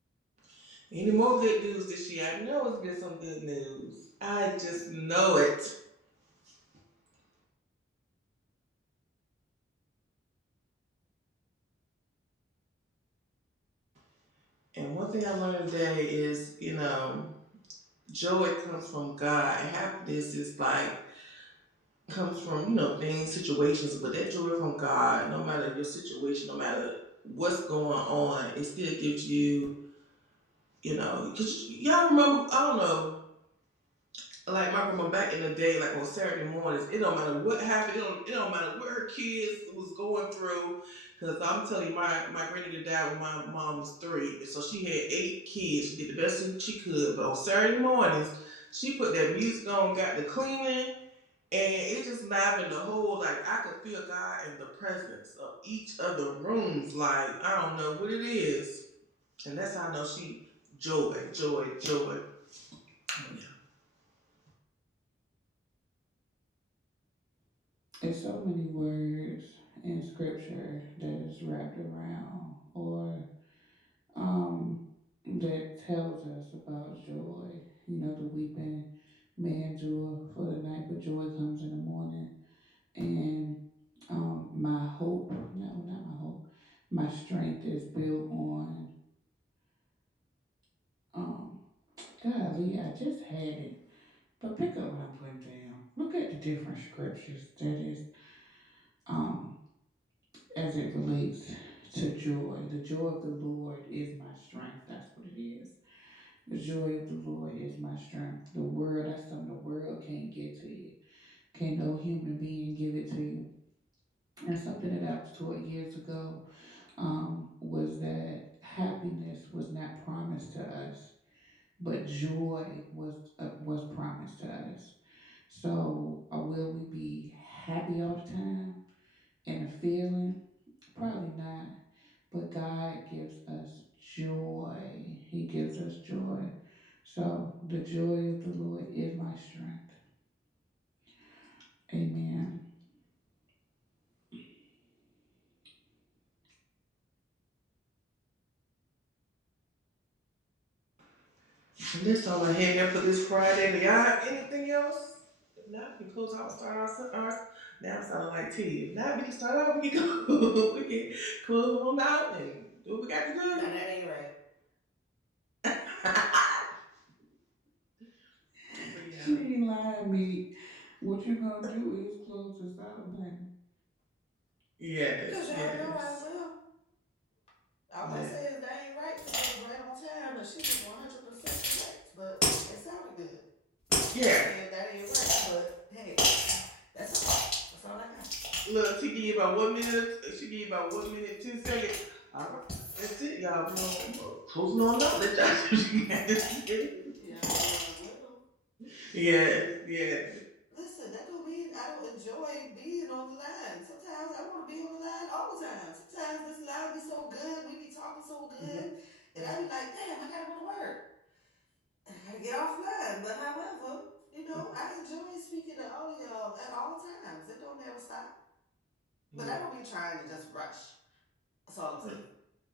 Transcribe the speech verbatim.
Any more good news this year? I know it's been some good news. I just know it. And one thing I learned today is, you know, joy comes from God. Happiness is like, comes from, you know, things, situations, but that joy from God, no matter your situation, no matter what's going on, it still gives you, you know, because y'all remember, I don't know, like my grandma back in the day, like on Saturday mornings, it don't matter what happened, it don't, it don't matter what her kids was going through, because I'm telling you, my, my granny died when my mom was three, and so she had eight kids. She did the best she could, but on Saturday mornings, she put that music on, got the cleaning, and it just livened the whole, like, I could feel God in the presence of each of the rooms, like, I don't know what it is, and that's how I know she, joy, joy, joy. Yeah. There's so many words in scripture that is wrapped around or um, that tells us about joy. You know, the weeping may endure for the night, but joy comes in the morning. And um, my hope, no, not my hope, my strength is built on, um, golly, I just had it. But pick up what I'm putting down. Look at the different scriptures that is, um, as it relates to joy. The joy of the Lord is my strength. That's what it is. The joy of the Lord is my strength. The world, that's something the world can't get to you. Can't no human being give it to you. And something that I was taught years ago um, was that happiness was not promised to us, but joy was uh, was promised to us. So uh, will we be happy all the time in a feeling? Probably not. But God gives us joy. He gives us joy. So the joy of the Lord is my strength. Amen. And that's all I had for this Friday. Do y'all have anything else? If not, we can close out and start our, our now I'm sounding like T. If not, we can start out, we can go, we can close on out and do what we got to do. No, that ain't right. Yeah. She ain't lying to me. What you gonna do is close us out, honey. Yes, because y'all yes. know I will. All yeah. I say is that ain't right, so it was right on time, and she was one hundred percent correct, but it sounded good. Yeah. And that ain't right, but hey, that's all. That's all I got. Look, she give you about one minute, she give you about one minute, ten seconds. All right, that's it, y'all. Closing on out, let y'all see what you got to say. Yes, yes. Listen, that don't mean I don't enjoy being on the line. Sometimes I want to be on the line all the time. Sometimes this line be so good, we be talking so good, mm-hmm. and I be like, damn, I gotta go to work. I gotta get offline. But however, you know, I enjoy speaking to all of y'all at all times. It don't never stop. But mm-hmm. I don't be trying to just rush. That's all I'm saying.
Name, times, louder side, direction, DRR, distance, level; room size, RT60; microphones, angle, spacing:
voice 1, 0.6-3.9 4.2-5.7 14.7-17.3 18.1-21.5 22.1-26.9 27.2-29.7 30.8-33.2 34.5-50.9 51.5-58.8 59.4-60.3 60.8-62.2 62.5-62.7 63.1-63.5 151.8-155.1 155.7-163.7 165.6-166.6 168.8-169.3 174.8-176.0 178.0-178.3 184.1-184.5 188.7-192.5 193.0-197.1 198.8-200.4 208.6-208.8 209.3-209.5 214.5-214.6 219.3-219.6 222.0-222.1, right 1 dB, 35° right, -4 dB, 0.5 m, -30 dB
voice 2, 68.0-73.2 74.1-74.8 75.2-77.6 77.9-78.8 79.4-82.3 82.9-83.5 84.1-88.9 91.1-91.5 92.2-94.2 94.4-99.5 100.5-113.5 114.4-121.1 121.4-123.1 123.4-128.7 129.4-130.3 130.9-139.8 141.2-141.6 141.9-142.6 144.3-144.6 168.5-173.5, right 1 dB, 20° right, -7 dB, 0.9 m, -36 dB
voice 3, 163.5-164.3 175.3-176.5 177.9-182.4 182.7-183.4 184.1-188.3 192.4-192.5 197.2-198.4 200.2-200.3 200.7-211.0 212.1-214.0 214.3-218.3 219.3-220.9 221.7-222.3, left 1 dB, 35° left, -4 dB, 0.6 m, -40 dB
sound 1, 179.2-179.5 180.6-180.8 181.4-181.8 182.4-182.8 183.9-184.5 185.0-185.7 186.2-186.7 187.0-187.7 188.2-188.9 189.8-189.9 190.9-191.1 191.7-192.0 192.7-193.2 193.7-194.2 194.8-195.5 196.1-196.8 197.1-198.0, left 1 dB, 5° left, 0.9 m, -31 dB
3.3 x 2.4 x 2.2 m, 0.76 s
head